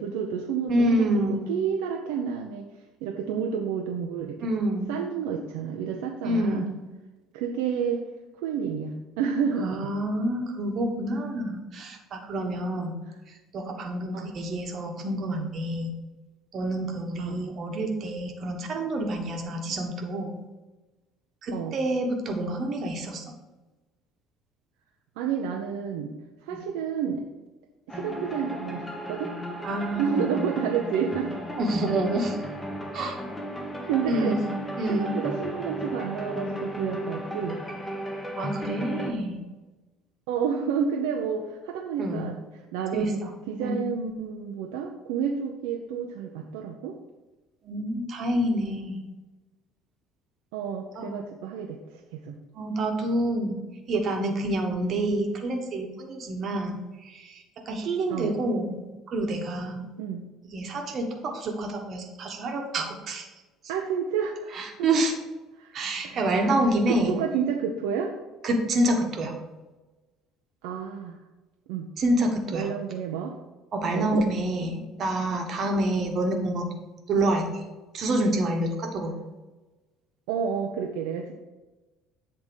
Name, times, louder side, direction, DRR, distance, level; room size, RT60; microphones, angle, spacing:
voice 1, 0.0-2.7 3.0-4.4 4.9-6.7 7.3-8.0 8.3-9.9 13.1-13.2 14.1-14.3 17.2-17.4 21.5-21.7 25.2-26.1 26.4-27.2 27.9-29.3 30.0-31.3 33.9-34.4 34.9-37.6 40.3-42.3 42.7-43.2 43.5-46.9 50.5-52.4 58.1-58.3 60.0-60.3 63.7-64.7 65.6-65.8 66.0-66.5 66.9-68.1 70.6-71.2 71.7-71.9 72.5-73.3 73.9-74.3 80.3-81.3, right 7 dB, 65° right, 1 dB, 0.6 m, -30 dB
voice 2, 0.7-1.5 4.4-4.9 6.2-6.8 9.6-13.0 13.5-15.9 16.5-20.3 21.4-23.2 26.5-26.6 29.6-30.5 31.6-32.4 32.9-33.2 34.1-34.4 34.8-35.1 38.4-39.5 42.0-42.3 42.9-43.3 43.6-43.8 47.6-49.0 50.9-51.1 52.5-53.6 53.9-59.8 60.5-63.3 64.5-65.1 65.7-67.1 68.4-69.3 72.0-72.7 73.7-76.7 77.1-77.6 77.9-79.2, right 1 dB, 45° right, 3 dB, 1.3 m, -27 dB
sound 1, 27.9-39.1, equal, 15° left, 1.5 m, -35 dB
8.2 x 4.0 x 5.2 m, 1.2 s
figure-of-eight pair, 55°, 0 cm